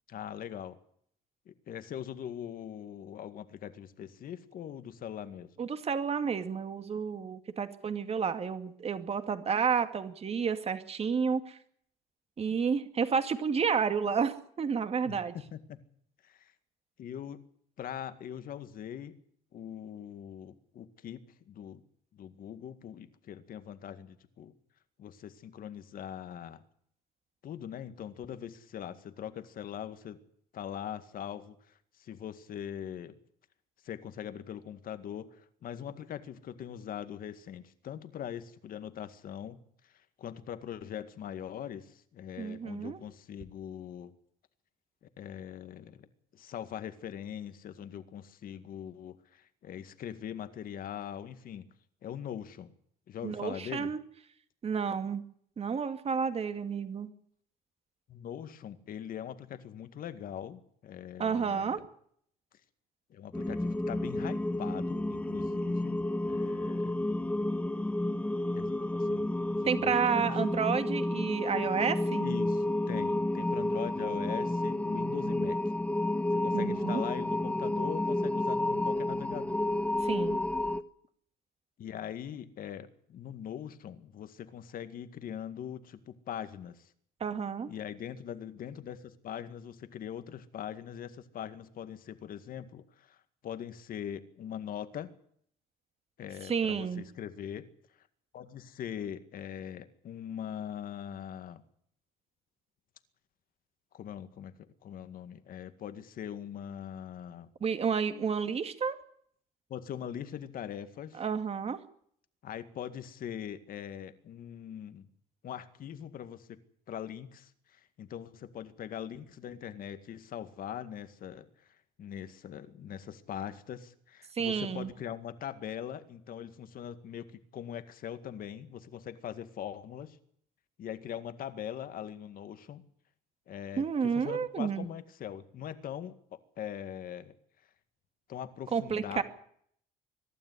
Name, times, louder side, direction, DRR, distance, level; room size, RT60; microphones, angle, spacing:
voice 1, 0.1-0.8 1.5-5.5 15.0-15.8 16.2-16.5 17.0-17.5 17.8-19.2 19.5-21.8 22.1-24.5 25.0-26.6 27.4-30.2 30.5-33.2 33.8-39.6 39.9-44.1 45.0-46.1 46.3-51.7 52.0-52.7 53.1-53.9 58.1-61.8 63.1-66.0 66.3-67.0 68.5-70.3 72.2-75.6 76.3-79.6 81.8-86.9 87.7-93.2 93.4-95.1 96.2-97.7 98.3-101.6 103.9-104.5 104.8-107.5 109.7-111.2 112.4-115.1 115.4-116.6 116.9-121.5 122.0-130.2 130.8-132.9 133.5-137.3 138.3-139.2, left 9 dB, 60° left, 11 dB, 2.0 m, -42 dB
voice 2, 5.6-11.6 12.4-15.3 42.4-43.0 53.2-54.0 54.6-55.2 55.6-57.1 61.2-61.8 69.7-72.3 76.5-77.0 80.0-80.4 87.2-87.7 96.4-97.0 107.6-109.0 111.2-111.8 124.3-124.9 133.8-134.8 138.7-139.2, right 6 dB, 35° right, 9 dB, 2.3 m, -31 dB
sound 1, 63.3-80.8, left 1 dB, 10° left, 1.2 m, -31 dB
23.0 x 12.5 x 9.8 m, 0.65 s
cardioid pair, 110°, 17 cm